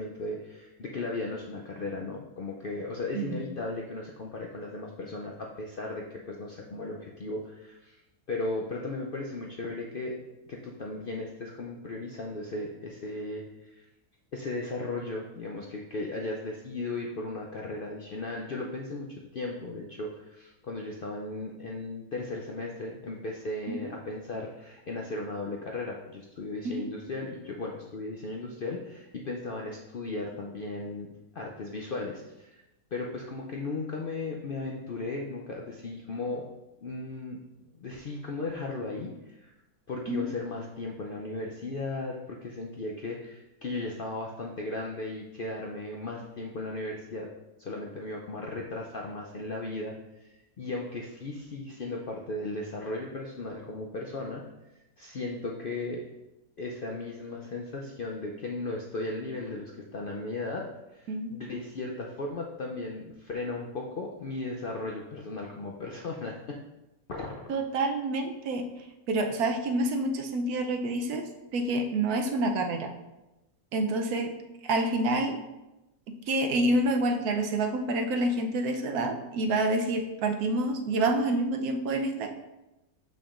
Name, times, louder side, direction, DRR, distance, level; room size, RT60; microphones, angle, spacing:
voice 1, 0.0-8.0 8.3-10.2 10.5-13.8 14.3-31.1 31.3-32.6 32.9-36.4 36.8-37.4 37.8-39.5 39.9-47.3 47.6-54.4 55.0-56.0 56.6-60.7 60.9-66.6 67.1-67.4, left 2 dB, 65° left, -1 dB, 0.5 m, -36 dB
voice 2, 61.1-61.4 67.5-68.7 69.1-72.9 73.7-74.4 74.6-75.4 76.1-82.3, right 2 dB, 80° right, 5 dB, 1.2 m, -28 dB
6.9 x 5.8 x 2.5 m, 0.98 s
omnidirectional pair, 1.6 m